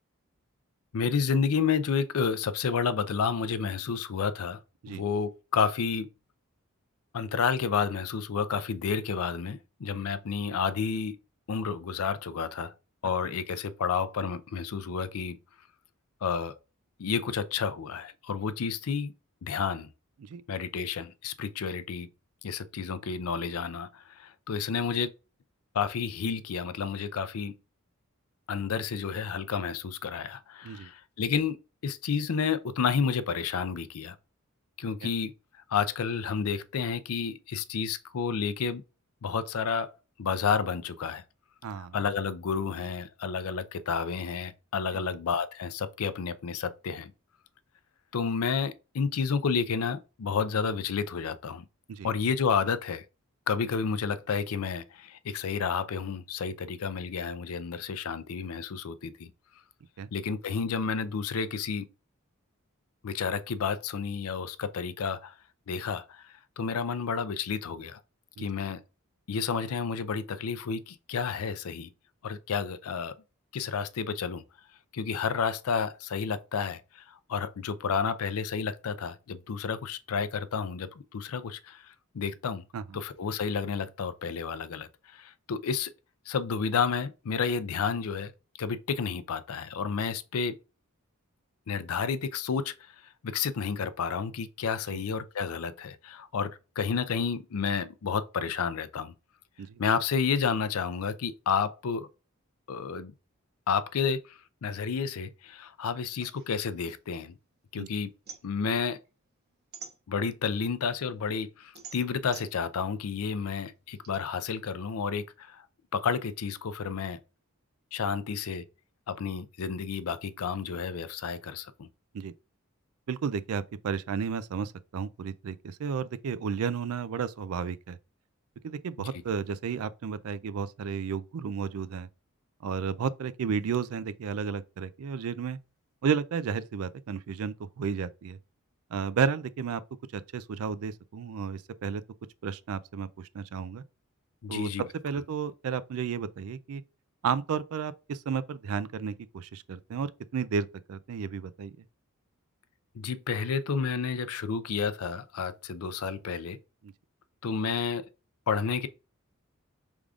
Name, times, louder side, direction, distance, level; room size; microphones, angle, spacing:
voice 1, 0.9-4.6 4.9-6.1 7.1-11.2 11.5-12.7 13.0-15.4 16.2-16.5 17.0-19.1 19.4-19.9 20.5-22.1 22.4-25.1 25.7-27.5 28.5-31.6 31.8-34.2 34.8-35.3 35.7-38.8 39.2-39.9 40.2-41.2 41.9-47.1 48.1-51.6 52.0-53.0 53.5-59.3 60.1-61.8 63.0-65.4 65.7-68.0 68.4-68.8 69.3-71.9 72.2-73.2 73.5-74.4 74.9-82.6 82.9-85.9 86.3-88.3 88.6-90.6 91.7-92.9 93.2-99.1 99.8-102.1 102.7-103.1 103.7-107.4 107.7-108.1 108.4-109.0 110.1-115.7 115.9-117.2 117.9-118.6 119.1-121.9 129.0-129.1 144.4-144.9 152.9-156.6 157.4-158.0 158.5-158.9, left 6 dB, 85° left, 0.5 m, -30 dB
voice 2, 41.6-42.0 44.9-45.2 51.9-52.1 60.0-60.1 68.4-68.5 82.7-83.0 94.9-95.0 99.6-99.8 107.8-107.9 122.1-122.3 123.1-128.0 128.6-132.1 132.6-135.6 136.0-138.4 138.9-139.8 140.1-142.0 142.4-143.8 144.5-144.7 145.0-146.8 147.2-151.7 156.8-156.9, right 6 dB, 80° right, 0.4 m, -32 dB
sound 1, 106.2-107.7 108.0-110.5 111.0-114.2, right 5 dB, 50° right, 0.9 m, -48 dB
4.9 x 3.5 x 2.3 m
head